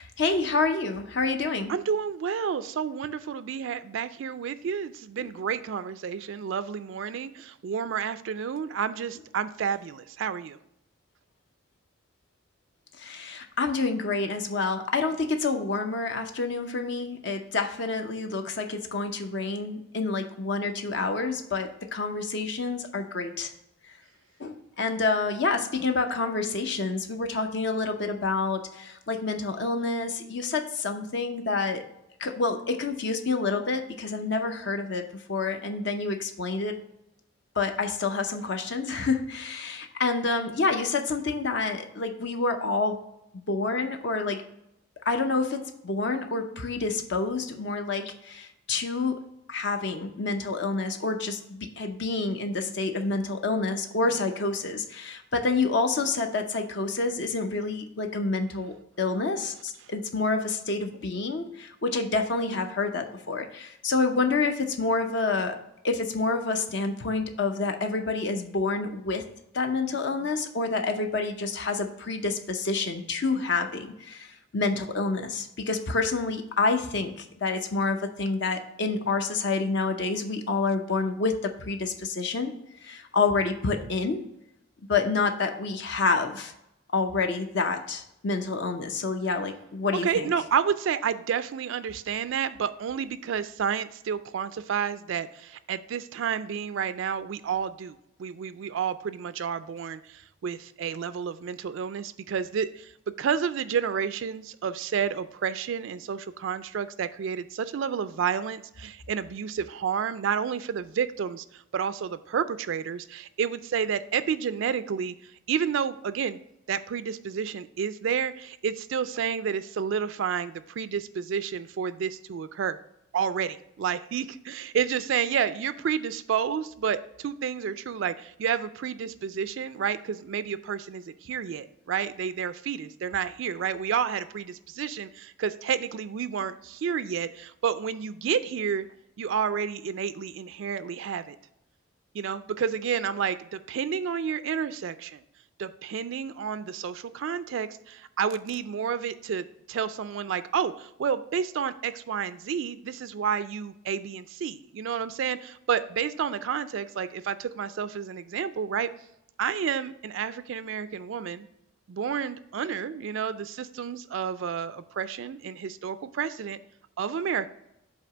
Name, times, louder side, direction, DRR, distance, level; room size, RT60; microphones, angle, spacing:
voice 1, 0.0-1.7 13.0-23.5 24.4-31.8 32.2-36.8 37.6-43.0 43.5-44.4 45.1-49.2 49.5-65.6 65.8-69.2 69.5-82.5 82.8-84.2 84.9-86.5 86.9-90.3, left 3 dB, 55° left, 5 dB, 0.6 m, -28 dB
voice 2, 1.7-10.6 17.3-17.4 62.5-62.6 90.0-102.9 103.2-115.1 115.5-116.4 116.7-122.8 123.1-138.9 139.2-141.4 142.1-145.2 145.6-158.9 159.4-161.5 161.9-166.6 167.0-167.5, right 7 dB, 70° right, 13 dB, 0.3 m, -30 dB
7.7 x 2.8 x 5.9 m, 0.82 s
head